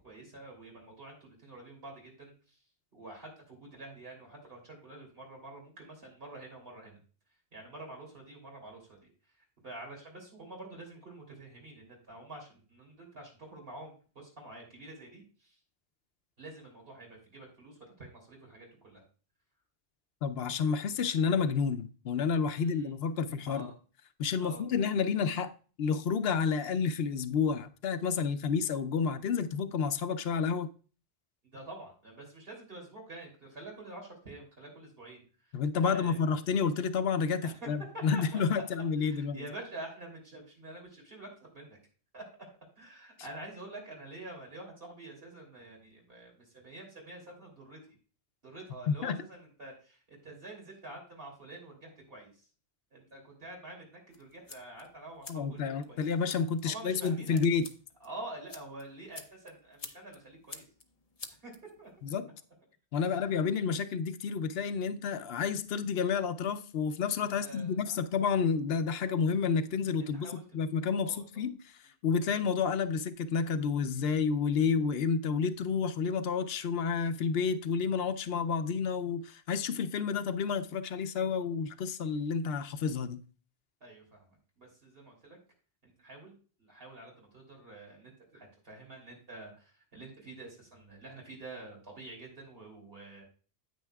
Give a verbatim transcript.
كويسه، وموضوع انتوا الاثنين قريبين من بعض جدا، وحتى في وجود الاهل يعني، وحتى لو تشاركوا الاهل في مره مره ممكن مثلا مره هنا ومره هنا، يعني مره مع الاسره دي ومره مع الاسره دي، علشان بس هم برضه لازم يكونوا متفاهمين ان انت هم عشان ان انت عشان تخرج معاهم فسحه معينه كبيره زي دي لازم الموضوع هيبقى في جيبك فلوس وهتحتاج مصاريف والحاجات دي كلها. طب عشان ما احسش ان انا مجنون وان انا الوحيد اللي بفكر في الحوار ده، اه مش المفروض اه ان احنا لينا الحق لخروجه على الاقل في الاسبوع بتاعت مثلا الخميس او الجمعه تنزل تفك مع اصحابك شويه على القهوه؟ ده طبعا، بس مش لازم تبقى اسبوع كامل، خليها كل عشرة ايام، خليها كل اسبوعين. طب انت بعد ما يعني فرحتني قلت لي طبعا رجعت في كلامك. انا دلوقتي اعمل ايه يا دلوقتي؟ باشا احنا بنشبش انا بنشبشب اكتر منك. انا عايز اقول لك انا ليا ليا واحد صاحبي اساسا ما يعني ما- مسميه مسميه اساسا ضرتي ضرتها، اللي هو اساسا انت انت ازاي نزلت قعدت مع فلان ورجعت كويس؟ انت كنت قاعد معاه متنكد ورجعت قعدت على القهوه مع اه، اصحابك انت ورجعت انت ليه يا كويس. باشا ما كنتش هما مش كويس وانت في فاهمينك. البيت؟ اه لا هو ليه اساسا مش انا اللي خليك كويس. بالظبط. وانا بقى بيقابلني المشاكل دي كتير، وبتلاقي ان انت عايز ترضي جميع الاطراف وفي نفس الوقت عايز ترضي نفسك. آه، طبعا ده ده حاجه مهمه انك تنزل انت وتتبسط حاولت. تبقى في مكان اه مبسوط فيه، طبعا. وبتلاقي الموضوع قلب لسكه نكد، وازاي وليه وامتى وليه تروح وليه ما تقعدش مع في البيت وليه ما نقعدش مع بعضينا، وعايز تشوف الفيلم ده طب ليه ما نتفرجش عليه سوا، والقصه اللي انت حافظها دي. ايوه فاهمك، بس زي ما قلت لك انت حاول حاول على قد ما تقدر آه، ان انت هتفهمها ان انت اللي انت فيه ده اساسا اللي احنا فيه ده طبيعي جدا، و... و...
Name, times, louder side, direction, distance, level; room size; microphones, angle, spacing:
voice 1, 0.0-2.6 2.9-7.0 7.5-9.1 9.6-15.5 16.4-19.0 22.5-22.9 23.5-23.7 24.4-24.6 31.5-36.2 37.4-38.4 39.0-41.8 42.1-42.2 42.8-48.0 48.4-52.5 52.9-56.0 56.6-57.4 58.0-60.6 61.4-61.9 63.0-63.1 67.3-68.0 70.0-70.4 71.0-71.2 83.8-85.4 85.8-93.2, right 2 dB, 65° right, 3.4 m, -47 dB
voice 2, 20.2-23.7 24.2-25.5 25.8-30.7 35.5-39.4 48.9-49.2 55.3-57.7 62.0-62.3 62.9-83.2, left 6 dB, 75° left, 0.8 m, -30 dB
sound 1, 54.1-62.1, left 4 dB, 40° left, 0.8 m, -51 dB
9.2 x 8.9 x 2.3 m
omnidirectional pair, 1.0 m